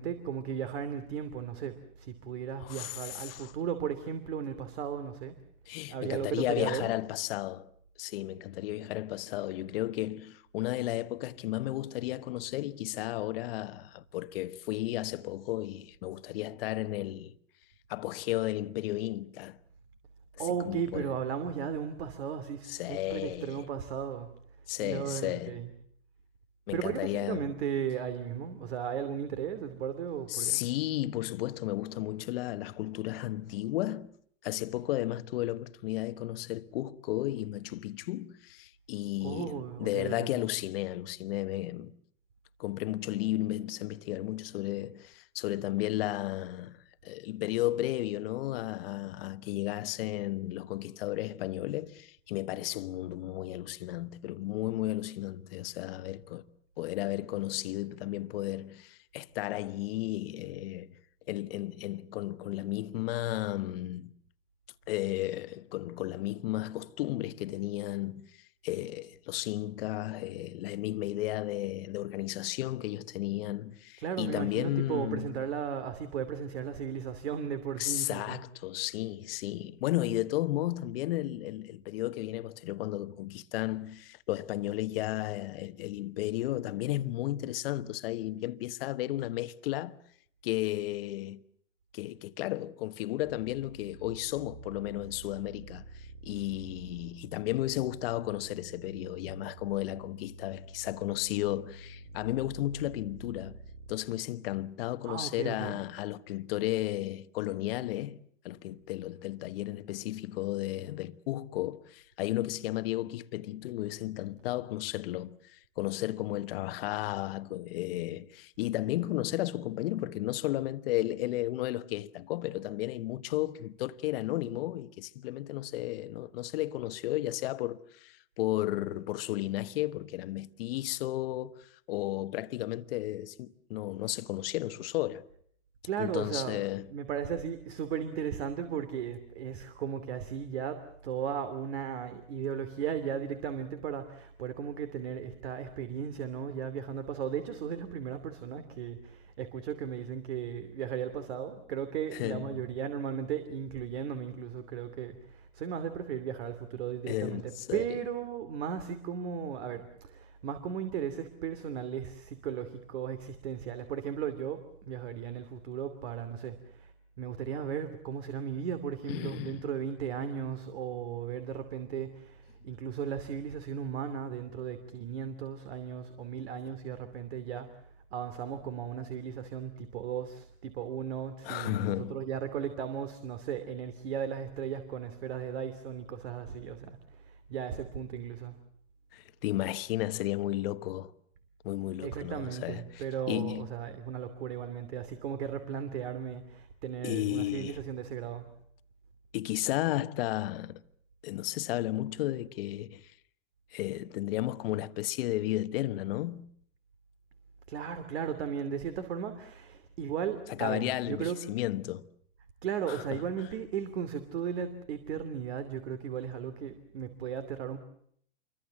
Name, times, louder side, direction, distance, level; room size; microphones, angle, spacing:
voice 1, 0.0-5.4 5.9-6.9 20.4-24.3 24.8-25.7 26.7-30.6 39.2-40.3 74.0-78.4 105.0-105.8 135.8-136.6 136.9-166.9 167.2-177.7 178.1-188.6 192.0-198.5 207.7-211.4 212.6-217.8, right 8 dB, 60° right, 2.9 m, -36 dB
voice 2, 2.6-3.5 5.7-7.7 8.0-17.3 17.9-19.6 20.6-21.1 22.7-23.7 24.7-25.6 26.7-27.5 30.3-34.1 34.4-41.9 42.6-56.5 56.8-61.0 61.3-64.1 64.9-75.4 77.8-89.9 90.4-91.4 91.9-103.6 103.9-108.2 108.4-135.2 136.0-136.9 152.1-152.6 157.1-158.0 169.1-169.6 181.4-182.2 189.1-191.1 191.6-193.7 197.0-197.8 199.3-200.8 201.2-203.1 203.7-206.5 210.5-212.1 212.9-213.2, left 16 dB, 50° left, 1.2 m, -33 dB
sound 1, 93.2-104.0, right 2 dB, 90° right, 5.7 m, -48 dB
27.5 x 23.5 x 7.4 m
hypercardioid pair, 130°, 36 cm